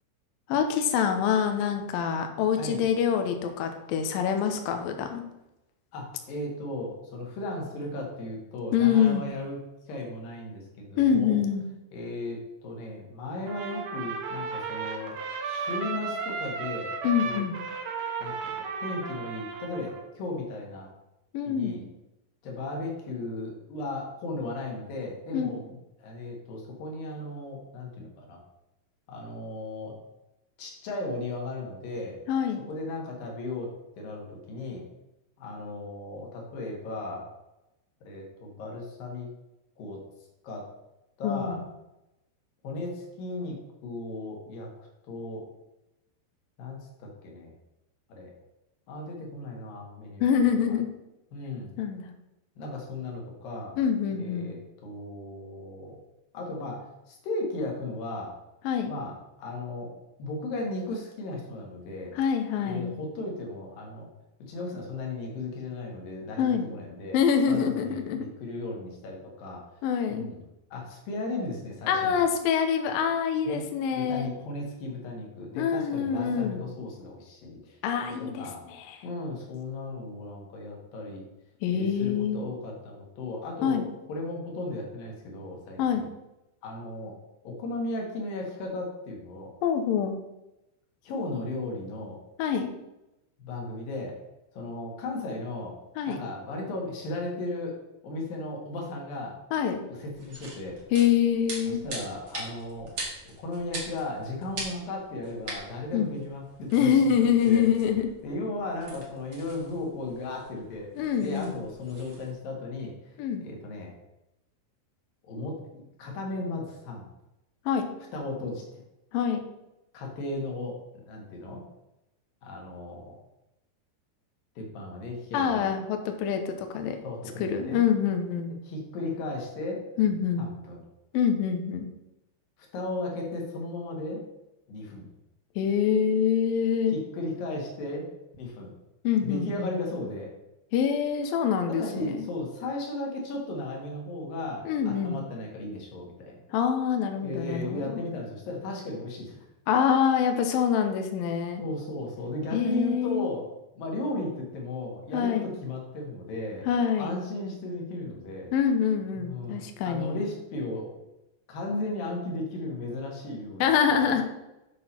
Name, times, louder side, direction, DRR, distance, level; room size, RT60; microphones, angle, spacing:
voice 1, 0.5-5.2 8.7-9.2 11.0-11.7 17.0-17.6 21.3-21.8 25.3-25.5 32.3-32.6 41.2-41.6 50.2-50.9 51.8-52.1 53.8-54.5 58.6-58.9 62.1-62.9 66.4-66.7 67.1-68.3 69.8-70.3 71.9-74.3 75.6-76.6 77.8-79.0 81.6-82.4 83.6-83.8 85.8-86.0 89.6-90.2 92.4-92.7 96.0-96.2 99.5-99.8 100.9-101.8 105.9-106.1 106.7-108.1 111.0-111.6 113.2-113.4 117.7-117.9 119.1-119.4 125.3-127.0 127.4-128.6 130.0-130.5 131.1-131.9 135.6-137.0 139.0-139.7 140.7-142.3 144.7-145.2 146.5-148.0 149.7-151.6 152.5-153.3 155.1-155.5 156.7-157.2 158.5-160.2 163.6-164.2, left 8 dB, 75° left, 5 dB, 2.1 m, -25 dB
voice 2, 5.9-9.6 9.9-11.4 11.9-15.1 15.4-17.0 17.2-17.4 18.2-20.9 21.5-21.8 22.4-25.6 26.0-28.4 29.1-30.0 30.6-32.2 32.7-33.7 34.0-34.8 35.4-37.3 38.0-39.3 39.8-40.0 40.4-40.7 41.2-41.6 42.6-43.6 43.8-44.7 45.1-45.5 46.6-47.5 48.1-48.3 48.9-50.3 50.6-50.7 51.3-51.7 52.6-53.7 54.2-54.6 54.8-56.0 56.3-58.3 58.9-59.1 59.4-59.9 60.2-62.1 62.6-64.1 64.5-67.2 67.5-69.6 70.1-70.4 70.7-72.3 73.4-73.6 73.9-77.8 78.2-78.6 79.0-81.3 81.7-86.0 86.6-87.2 87.4-89.5 91.0-92.2 93.4-94.2 94.5-95.8 96.1-97.8 98.0-99.4 99.9-100.8 101.7-102.9 103.3-107.7 108.2-112.9 113.4-113.9 115.3-117.1 118.1-118.6 119.9-120.8 121.1-121.6 122.4-123.2 124.6-125.6 127.0-127.8 128.7-129.8 130.4-130.8 132.7-134.2 134.7-135.1 136.9-138.0 138.4-138.7 139.2-140.3 141.7-146.4 147.2-149.4 151.6-153.4 153.8-156.7 157.0-158.5 159.1-160.9 161.5-163.7, left 2 dB, 60° left, -1 dB, 3.0 m, -35 dB
Trumpet, 13.5-20.1, right 5 dB, 70° right, 2.1 m, -34 dB
sound 1, 100.1-112.3, right 2 dB, 45° right, 2.2 m, -43 dB
8.4 x 6.1 x 4.4 m, 0.93 s
omnidirectional pair, 5.2 m